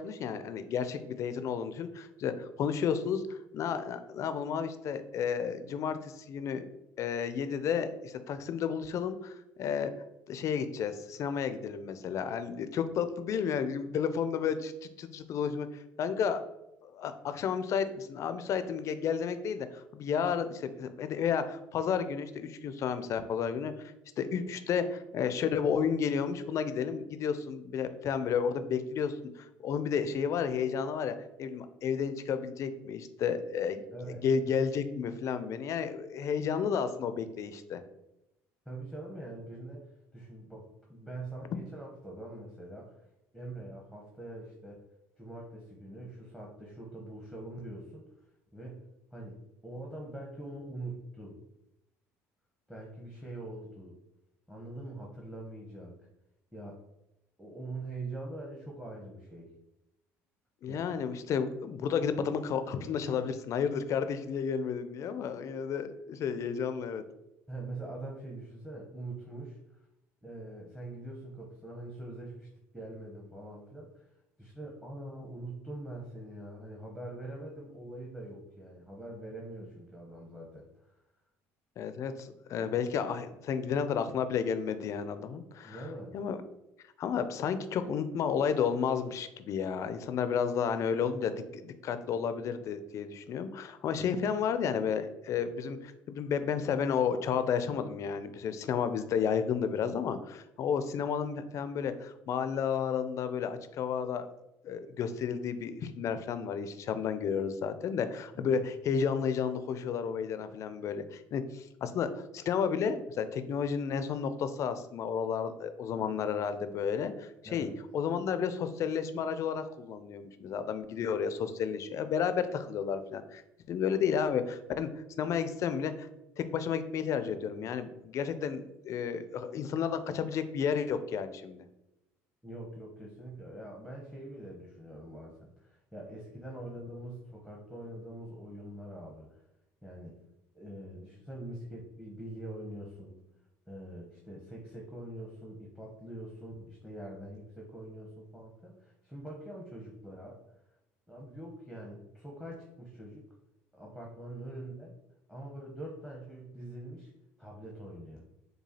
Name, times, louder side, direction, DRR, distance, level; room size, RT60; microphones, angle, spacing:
voice 1, 0.0-6.7 7.0-9.9 10.3-16.5 16.8-33.8 34.2-37.8 60.6-67.0 81.8-85.8 86.1-86.4 87.0-104.3 104.6-112.1 112.3-123.4 123.7-126.1 126.4-131.6, left 7 dB, 50° left, 11 dB, 0.4 m, -32 dB
voice 2, 33.9-34.2 38.7-43.0 43.3-44.8 45.2-48.1 48.5-48.8 49.1-49.4 49.6-51.4 52.7-54.0 54.5-56.1 56.5-56.8 57.4-59.5 60.7-60.8 63.1-63.2 67.5-69.6 70.2-72.5 72.7-74.1 74.4-80.9 85.6-86.2 108.3-108.6 117.4-117.8 132.4-139.4 139.8-140.2 140.5-143.2 143.7-150.4 151.1-153.2 153.7-154.9 155.3-157.1 157.4-158.2, right 1 dB, 5° right, -2 dB, 0.8 m, -44 dB
4.7 x 2.3 x 2.8 m, 0.88 s
supercardioid pair, 80°, 6 cm